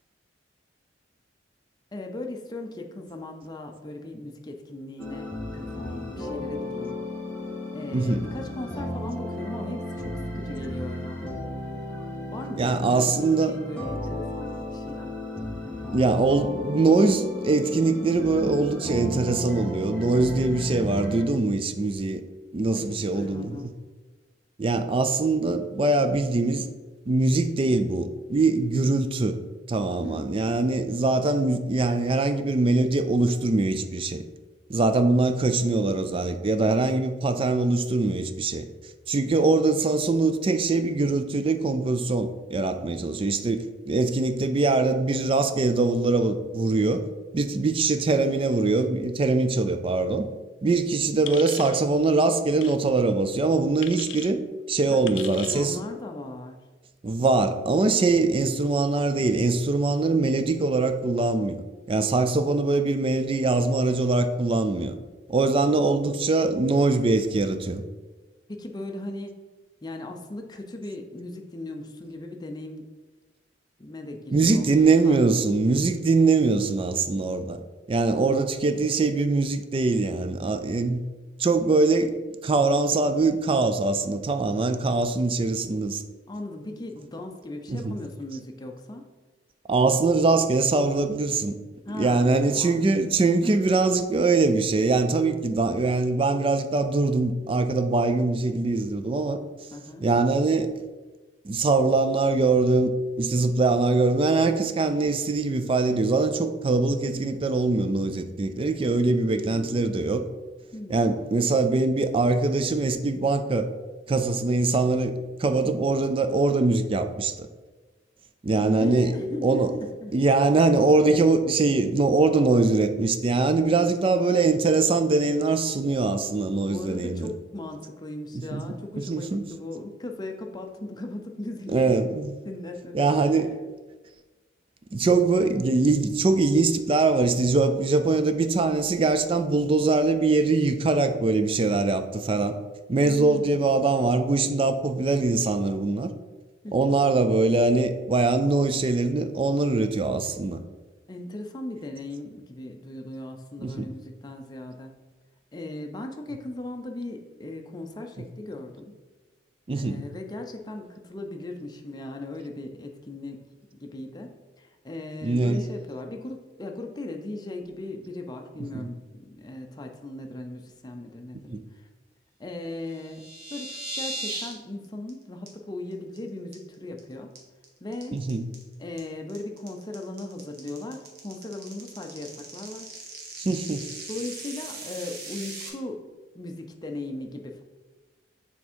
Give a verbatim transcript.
Ee, böyle istiyorum ki yakın zamanda böyle bir müzik etkinliğine katılayım, bir şeylere gideyim. Ee, birkaç konser falan bakıyorum ama hepsi çok sıkıcı geliyor ya. Var mı Yani senin aslında önerebileceğin böyle enteresan bir şeyler? ya o noise etkinlikleri böyle oldukça enteresan oluyor. Noise diye bir şey var. Duydun mu hiç müziği? Nasıl bir şey olduğunu? Duymadım. Yani aslında bayağı bildiğimiz müzik değil bu. Bir gürültü tamamen. Yani zaten mü- yani herhangi bir melodi oluşturmuyor hiçbir şey. Zaten bundan kaçınıyorlar özellikle. Ya da herhangi bir patern oluşturmuyor hiçbir şey. Çünkü orada sana sunduğu tek şey bir gürültüyle kompozisyon yaratmaya çalışıyor. İşte etkinlikte bir yerde bir rastgele davullara vuruyor. Bir, bir kişi teremine vuruyor. Bir teremin çalıyor pardon. Bir kişi de böyle saksafonla rastgele notalara basıyor ama bunların hiçbiri şey Ha, olmuyor zaten. Ses enstrümanlar da var. var ama şey enstrümanlar değil. Enstrümanları melodik olarak kullanmıyor. Yani saksafonu böyle bir melodi yazma aracı olarak kullanmıyor. O yüzden de oldukça noise bir etki yaratıyor. Peki böyle hani yani aslında kötü bir müzik dinliyormuşsun gibi bir deneyime de Müzik giriyor. Var mı? dinlemiyorsun. Müzik dinlemiyorsun aslında orada. Yani orada tükettiğin şey bir müzik değil yani. A- e, Çok böyle kavramsal bir kaos aslında. Tamamen kaosun içerisindesin. Anladım. Peki dans gibi bir şey yapamıyorsun müzik yoksa? Aslında rastgele savrulabilirsin. Yani Ha, hani tamam. çünkü çünkü birazcık öyle bir şey. Yani tabii ki da, yani ben birazcık daha durdum. Arkada baygın bir şekilde izliyordum ama Aha. yani hani savrulanlar gördüm, işte zıplayanlar gördüm. Yani herkes kendine istediği gibi ifade ediyor. Zaten çok kalabalık etkinlikler olmuyor noise etkinlikleri ki öyle bir beklentileri de yok. Yani Hmm. mesela benim bir arkadaşım eski bir banka kasasında insanları kapatıp orada orada müzik yapmıştı. Yani hani onu yani hani oradaki o şeyi no, orada noise üretmişti. Yani hani birazcık daha böyle enteresan deneyimler sunuyor aslında noise Bu arada deneyimleri. çok mantıklıymış ya. Çok hoşuma gitti bu. Kasaya kapattım, kapatıp müzik Evet. Ya dinletmek. hani çok böyle il- çok ilginç tipler var işte Jo- Japonya'da bir tanesi gerçekten buldozerle bir yeri yıkarak böyle bir şeyler yaptı falan. Mezlov diye bir adam var. Bu işin daha popüler insanları bunlar. Onlar da böyle hani bayağı noise şeylerini onlar üretiyor aslında. Enteresan bir deneyim gibi duyuluyor aslında böyle müzikten ziyade. Ee, ben çok yakın zamanda bir e, konser şekli gördüm. Ee, ve gerçekten katılabilirmişim yani öyle bir etkinlik gibiydi. Ee, böyle Ne? şey yapıyorlar. Bir grup, ya grup değil de D J gibi biri var. Bilmiyorum e, title'ı nedir, hani müzisyen midir nedir. Ee, böyle çok gerçekten insanın rahatlıkla uyuyabileceği bir müzik türü yapıyor. Ve e, böyle bir konser alanı hazırlıyorlar. Konser alanında sadece yataklar var. Dolayısıyla e, uyku müzik deneyimi gibi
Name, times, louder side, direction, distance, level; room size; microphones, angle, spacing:
voice 1, 1.9-7.0 7.7-11.4 12.3-15.1 22.7-23.7 30.0-30.3 54.9-56.7 65.7-65.9 66.2-66.3 68.5-69.4 69.8-72.9 73.8-74.7 75.0-75.3 77.5-77.7 78.1-78.5 86.3-89.1 91.9-92.9 93.4-93.6 99.7-100.1 109.3-109.9 110.7-111.3 118.6-120.1 126.7-131.9 132.4-133.5 143.0-143.9 146.6-146.9 151.1-155.0 155.5-159.0 159.7-164.3 164.6-171.9 172.4-173.2 173.5-177.3 177.8-178.2 178.8-182.9 184.1-186.0 186.3-187.6, left 2 dB, 20° left, 0.6 m, -38 dB
sound 1, 5.0-21.2, left 1 dB, 5° left, 1.3 m, -34 dB
voice 2, 7.9-8.2 12.6-13.6 15.9-22.2 22.5-23.7 24.6-26.7 27.1-29.4 29.7-34.2 34.7-38.7 39.1-47.0 47.3-50.3 50.6-54.4 54.7-55.8 57.0-61.6 61.9-65.0 65.3-67.8 74.3-77.6 77.9-81.0 81.4-82.2 82.4-86.0 87.7-88.0 89.7-91.6 91.9-99.4 100.0-100.7 101.4-110.3 110.9-113.7 114.1-117.5 118.4-119.1 119.4-119.7 120.1-127.3 128.3-128.6 129.1-129.4 131.7-132.3 132.9-133.5 134.9-142.6 142.9-146.1 146.7-150.6 153.6-153.9 159.7-160.0 165.2-165.7 168.7-168.9 171.5-171.6 178.1-178.5 183.4-183.9, right 3 dB, 30° right, 0.4 m, -23 dB
sound 2, 51.3-51.8 52.6-52.8 53.8-54.3 55.1-55.6, left 11 dB, 80° left, 0.3 m, -38 dB
sound 3, 172.9-174.5 174.8-175.1 175.5-175.6 175.9-176.2 176.5-177.0 177.4-185.7, right 2 dB, 55° right, 1.2 m, -38 dB
6.8 x 3.6 x 4.3 m
head